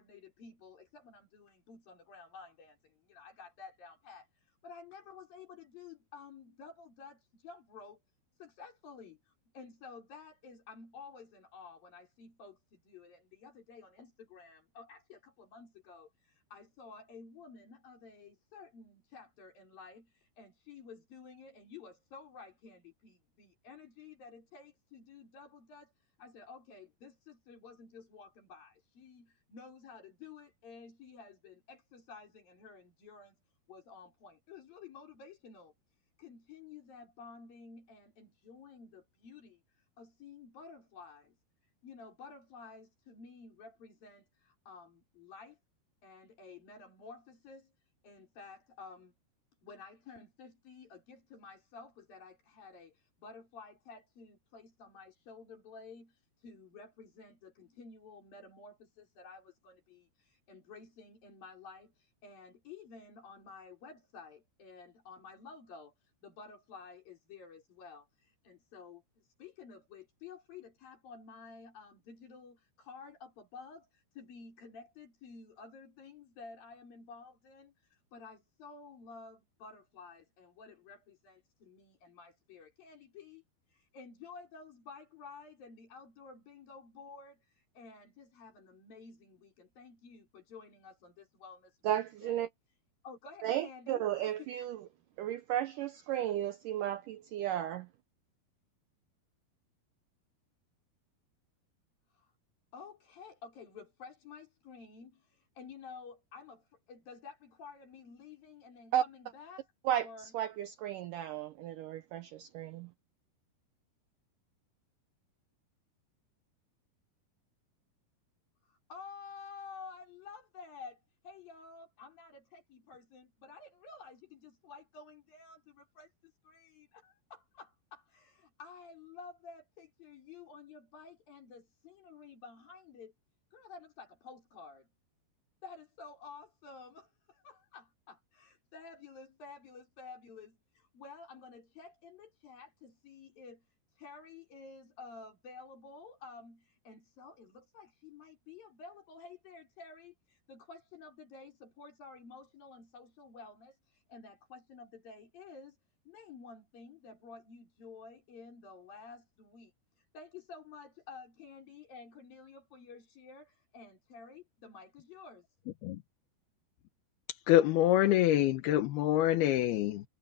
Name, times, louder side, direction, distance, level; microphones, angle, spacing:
voice 1, 0.0-8.0 8.4-33.4 33.7-35.7 36.2-41.4 41.8-45.6 46.0-47.7 48.0-49.1 49.6-83.4 83.7-92.4 93.0-94.5 102.1-102.3 102.7-109.7 109.9-110.3 118.6-121.0 121.2-133.1 133.5-134.9 135.6-155.8 156.1-165.5, left 4 dB, 60° left, 7.0 m, -52 dB
voice 2, 91.8-92.5 93.4-94.8 95.2-97.9 108.9-109.0 109.9-112.9, right 11 dB, 85° right, 1.9 m, -34 dB
voice 3, 167.3-170.0, left 13 dB, 75° left, 2.9 m, -26 dB
omnidirectional pair, 4.7 m